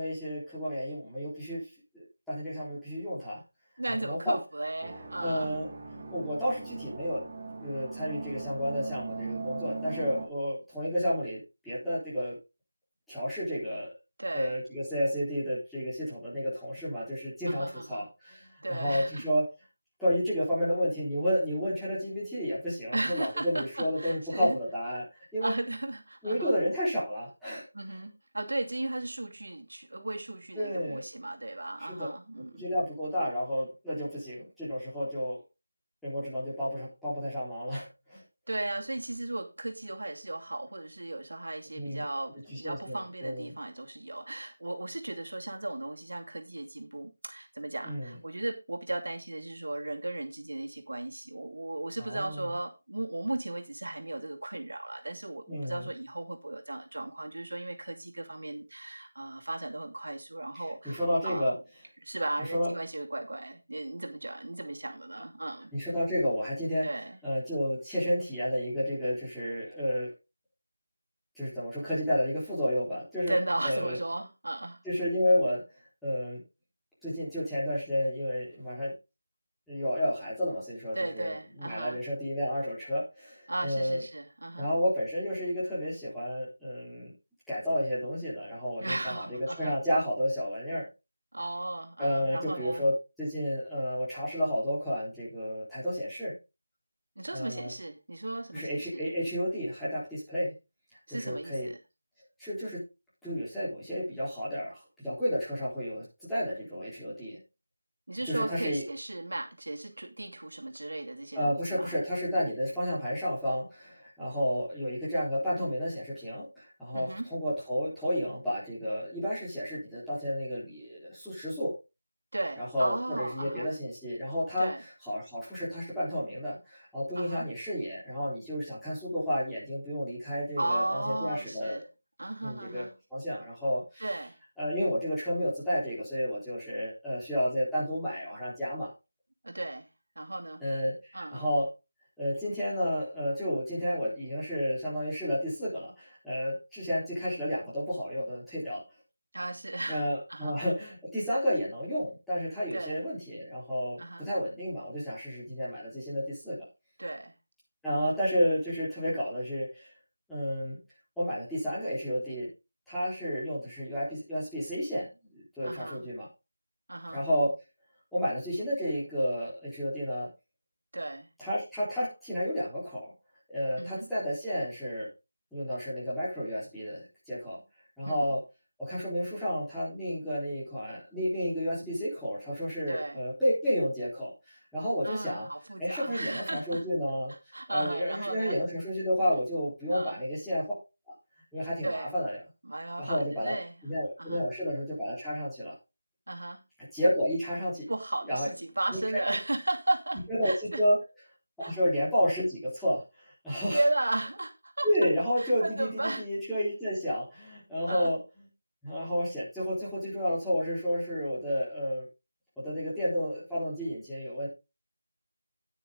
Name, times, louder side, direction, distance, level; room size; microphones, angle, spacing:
voice 1, 0.0-1.6 1.9-3.4 4.0-4.4 5.2-5.7 6.1-7.2 7.6-12.4 13.1-13.9 14.3-19.5 20.0-25.0 25.3-25.5 26.2-27.6 30.6-31.0 31.9-32.1 32.5-35.4 36.0-38.2 41.7-42.0 42.5-43.5 47.8-48.2 52.0-52.4 55.5-55.9 60.8-61.5 62.5-62.7 65.7-66.9 67.2-70.1 71.4-73.4 73.6-74.0 74.8-75.6 76.0-76.4 77.0-78.9 79.7-84.0 84.6-87.1 87.5-90.9 92.0-96.3 97.3-97.7 98.5-100.5 101.1-101.7 102.4-102.8 103.2-107.4 108.3-108.8 111.4-121.7 122.6-124.7 125.1-131.8 132.4-134.0 134.6-138.9 140.6-141.7 142.2-148.8 149.9-156.6 157.8-159.9 160.3-160.8 161.2-162.5 162.9-166.3 167.1-167.5 168.1-170.3 171.4-173.1 173.5-175.1 175.5-177.6 178.0-178.4 178.8-185.5 185.8-187.3 187.7-190.7 191.5-192.4 193.0-193.5 193.8-195.7 196.9-197.9 198.3-198.5 198.9-199.2 200.3-201.0 201.6-203.8 204.8-208.2 208.8-212.1 212.6-214.5, equal, ahead, 4.0 m, -31 dB
voice 2, 3.8-5.6 14.2-14.6 17.5-18.1 18.6-19.3 22.9-24.6 25.4-26.5 27.7-32.6 38.5-61.5 62.0-65.7 66.8-67.2 73.3-74.8 80.9-82.0 83.5-84.7 88.8-89.8 91.3-92.9 97.2-99.0 101.1-101.8 108.1-112.0 116.9-117.3 122.3-123.7 124.6-124.8 127.1-127.5 130.6-131.9 132.2-132.9 134.0-134.3 139.4-139.9 140.2-140.6 141.1-141.4 149.3-150.0 150.3-150.5 152.7-153.0 154.0-154.3 157.0-157.3 165.6-166.0 166.9-167.2 170.9-171.3 173.8-174.1 178.0-178.2 182.9-183.2 185.0-186.8 187.5-188.6 189.9-190.2 191.8-192.1 192.6-193.9 194.2-194.4 196.3-196.6 197.9-200.8 201.6-201.8 203.7-204.9 205.4-206.2 207.9-208.1, right 2 dB, 75° right, 2.6 m, -35 dB
sound 1, 4.8-10.3, right 3 dB, 20° right, 2.3 m, -39 dB
9.5 x 9.5 x 3.9 m
figure-of-eight pair, 175°, 0 cm